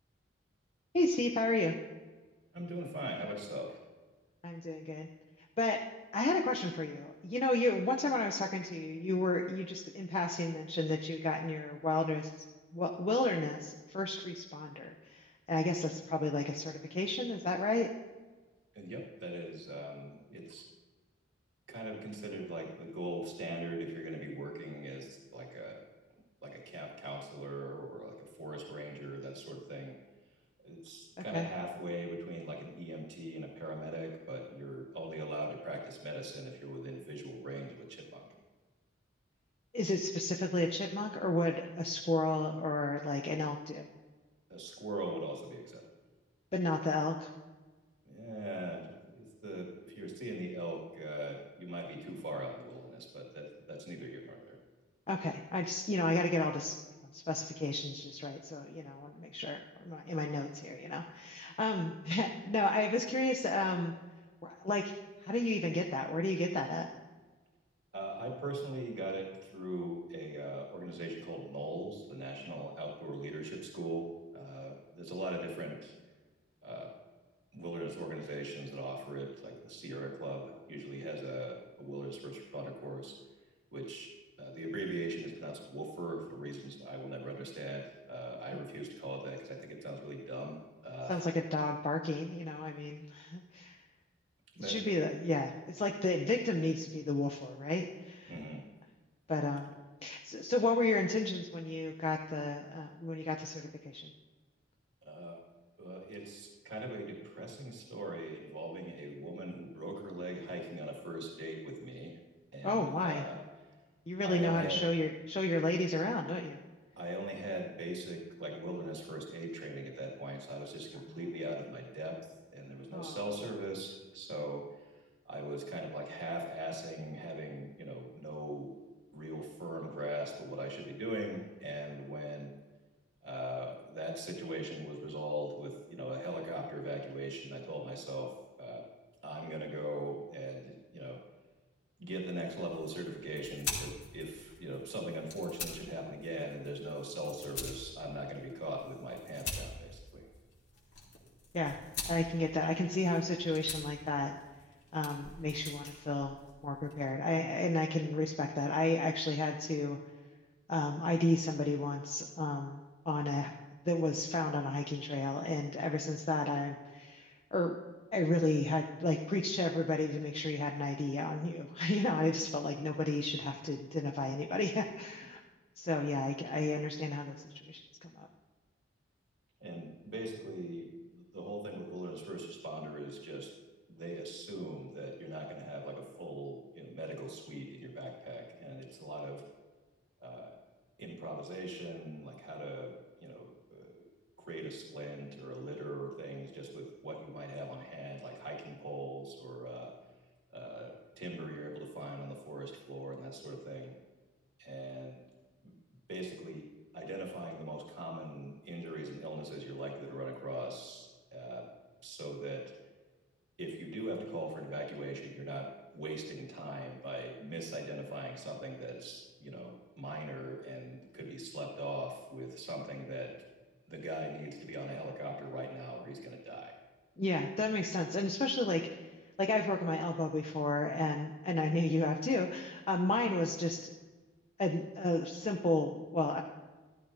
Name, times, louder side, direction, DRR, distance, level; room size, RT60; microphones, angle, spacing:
voice 1, 0.9-1.8 4.4-5.1 5.6-5.8 6.1-12.3 12.7-17.9 31.2-31.4 39.7-43.9 46.5-47.3 55.1-56.8 57.1-63.9 64.4-64.9 65.2-66.9 91.1-93.8 94.6-98.3 99.3-99.7 100.0-104.1 112.6-113.2 114.1-116.6 122.9-123.3 151.5-151.8 152.1-154.4 154.9-156.3 156.6-160.0 160.7-163.5 163.8-167.8 168.1-175.4 175.8-177.4 177.7-178.3 227.2-229.1 229.4-233.9 234.6-236.4, left 2 dB, 35° left, 4 dB, 0.6 m, -33 dB
voice 2, 2.5-3.8 18.7-20.7 21.7-25.8 26.4-30.0 30.6-38.3 44.5-45.8 48.1-54.6 67.9-75.9 76.6-76.9 77.5-83.2 83.7-84.1 84.4-90.6 90.8-91.3 94.5-94.8 98.3-98.6 105.0-105.4 105.8-112.2 112.5-113.4 114.2-114.8 117.0-122.2 122.5-124.9 125.2-128.7 129.1-132.5 133.2-138.3 138.6-138.9 139.2-141.2 142.0-150.3 179.6-183.5 183.9-189.4 190.2-190.6 191.0-192.9 193.2-194.0 194.4-199.9 200.5-203.9 204.6-205.2 205.6-205.7 206.1-206.6 206.9-211.6 212.0-212.6 213.6-223.3 223.9-226.7, right 1 dB, 70° right, -1 dB, 2.0 m, -41 dB
sound 1, 142.6-157.1, left 4 dB, 85° left, 2.6 m, -46 dB
13.5 x 13.5 x 2.6 m, 1.3 s
head